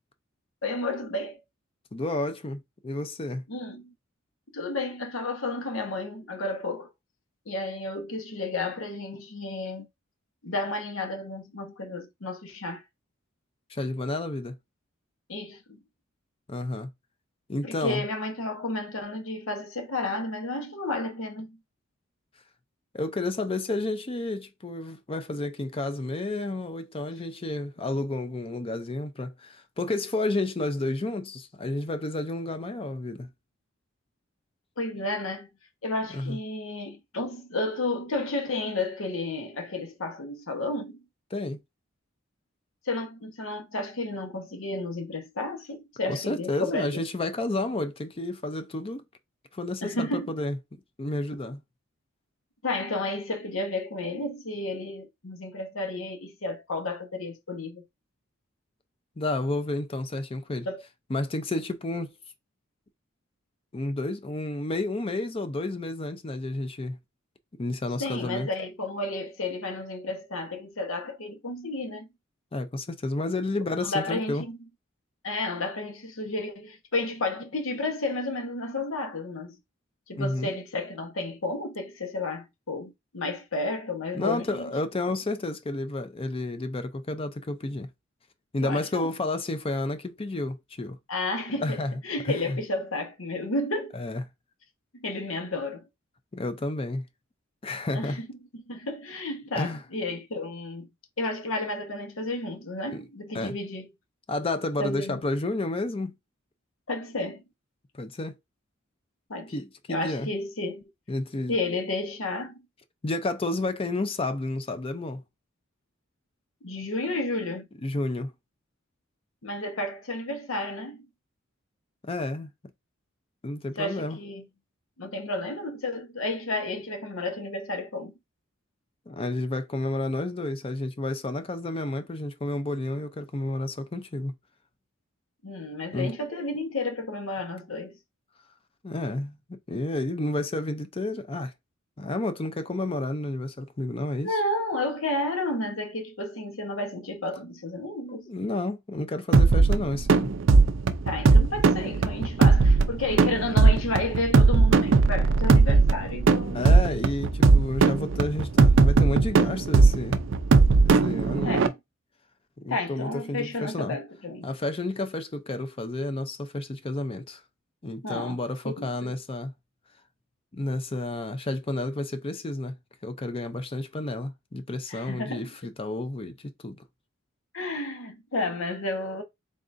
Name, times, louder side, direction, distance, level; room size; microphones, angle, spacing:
voice 1, 0.6-1.4 3.5-3.9 4.5-6.9 7.5-9.9 10.4-12.8 15.3-15.8 17.6-21.6 34.8-35.5 35.8-41.0 42.9-47.0 49.8-50.3 52.6-57.8 60.7-60.8 68.0-72.1 73.8-74.6 75.2-79.6 80.1-84.7 88.6-89.1 91.1-91.8 92.0-94.0 95.0-95.8 97.9-98.3 98.5-100.9 101.2-103.9 104.8-105.2 106.9-107.4 109.3-109.6 109.9-110.9 111.5-112.7 116.6-117.7 119.4-121.1 123.8-124.4 125.0-128.1 135.4-138.0 144.2-148.3 151.1-156.7 161.4-161.8 162.7-164.5 168.0-169.2 174.9-175.5 177.5-179.2, left 2 dB, 80° left, 0.9 m, -32 dB
voice 2, 1.9-3.4 13.7-14.6 16.5-16.9 17.5-18.0 22.9-33.3 36.1-36.4 41.3-41.6 46.1-49.0 49.5-50.6 51.0-51.6 59.2-60.7 61.1-62.1 63.7-67.0 67.6-68.5 72.5-74.4 80.1-80.5 84.1-87.9 88.5-91.0 91.6-92.0 92.2-92.6 93.9-94.2 96.3-97.1 97.6-98.2 99.5-99.8 102.9-103.0 103.3-103.6 104.3-106.1 107.9-108.4 109.5-110.3 111.1-111.6 113.0-115.2 117.8-118.3 122.0-122.5 123.4-124.2 129.1-134.3 135.9-136.1 138.8-141.5 142.0-144.4 148.1-150.3 156.5-160.2 160.8-161.7 162.6-164.0 164.4-167.4 167.8-169.5 170.5-172.7 173.0-176.4 176.6-176.8, left 2 dB, 30° left, 0.5 m, -31 dB
sound 1, 149.3-161.7, right 4 dB, 65° right, 0.4 m, -19 dB
3.7 x 3.6 x 2.5 m
head